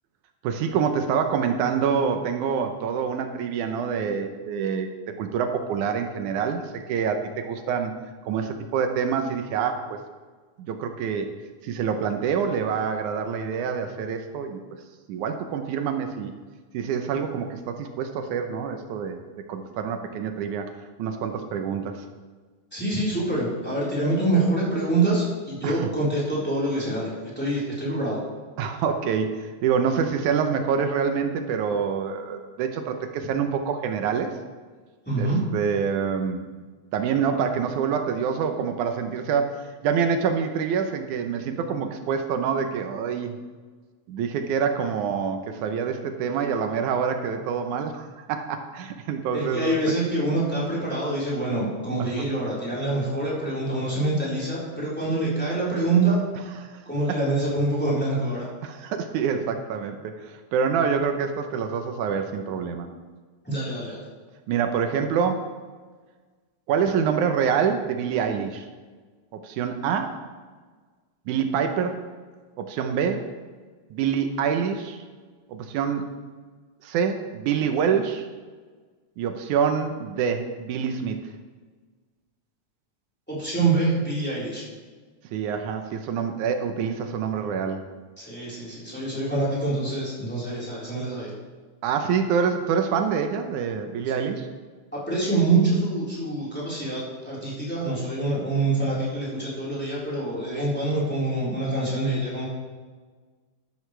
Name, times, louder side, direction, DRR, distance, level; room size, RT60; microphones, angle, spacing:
voice 1, 0.4-4.9 5.2-6.6 6.9-7.9 8.3-9.9 10.6-11.3 11.6-14.6 15.1-16.3 16.7-19.2 19.5-20.7 21.0-22.1 25.6-25.9 28.6-34.4 35.1-36.5 36.9-39.6 39.8-43.4 44.1-49.9 52.0-52.3 56.6-56.8 57.1-57.2 58.6-62.9 64.5-65.5 66.7-68.7 69.4-70.2 71.3-72.0 72.6-73.3 73.9-75.0 75.5-76.1 76.8-78.3 79.2-81.2 85.3-87.8 91.8-94.5, right 6 dB, 85° right, 6 dB, 2.3 m, -26 dB
voice 2, 22.7-28.2 35.1-35.4 49.3-56.2 56.9-58.5 63.4-64.0 83.3-84.7 88.2-91.3 94.9-102.5, right 2 dB, 5° left, -8 dB, 3.9 m, -25 dB
12.5 x 12.5 x 3.3 m, 1.4 s
omnidirectional pair, 3.4 m